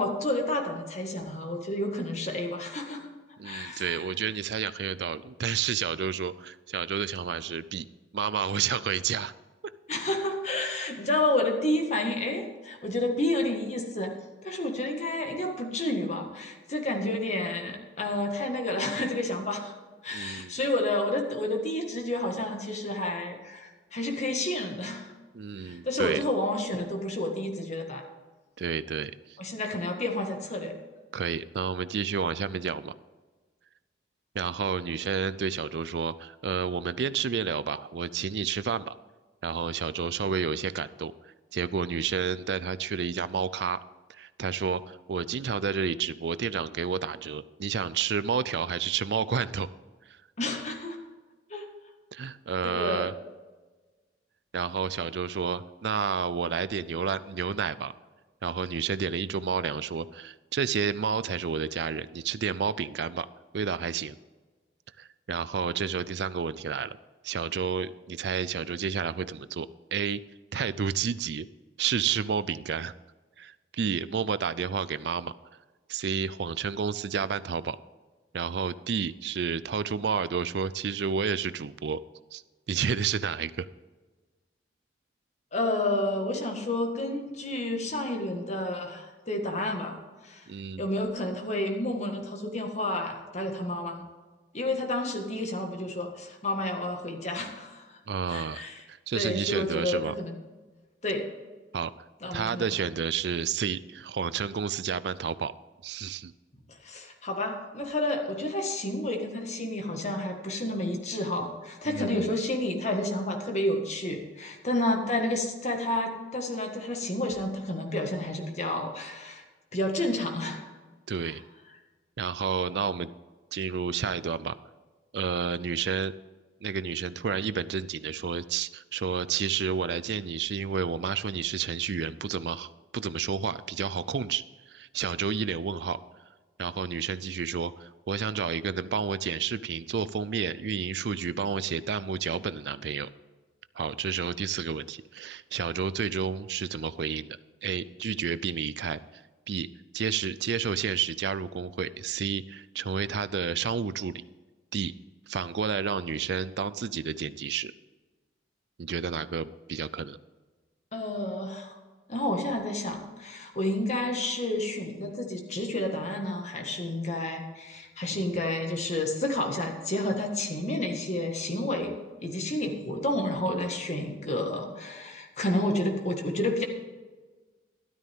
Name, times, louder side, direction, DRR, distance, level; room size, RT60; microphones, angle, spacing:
voice 1, 0.0-3.1 3.4-4.0 9.9-14.1 14.4-19.7 20.0-25.1 25.6-28.0 29.4-30.7 50.4-51.0 51.5-51.7 52.6-53.1 85.5-90.0 90.2-90.5 90.8-94.1 94.5-98.0 98.3-98.8 99.1-100.4 101.0-101.3 102.2-102.8 106.8-119.4 119.7-120.7 121.2-121.3 160.9-161.8 162.1-176.6, left 1 dB, 40° left, 4 dB, 1.7 m, -30 dB
voice 2, 3.4-7.9 8.1-9.3 20.1-20.6 25.3-26.2 28.6-29.4 31.1-32.9 34.3-39.0 39.4-43.8 44.1-49.7 52.1-53.1 54.5-57.9 58.4-63.3 63.5-64.1 65.0-67.0 67.2-70.2 70.5-71.5 71.8-72.9 73.4-75.3 75.9-77.8 78.3-82.0 82.3-82.4 82.7-83.7 90.5-90.9 98.1-98.6 98.9-100.1 101.7-105.5 105.8-106.3 111.8-112.3 121.1-121.4 122.2-123.1 123.5-124.6 125.1-126.1 126.6-136.0 136.6-143.1 143.7-149.7 149.9-154.2 154.7-154.9 155.3-157.7 158.8-160.2 168.1-168.5, right 6 dB, 70° right, 16 dB, 0.4 m, -30 dB
13.0 x 12.5 x 3.6 m, 1.3 s
head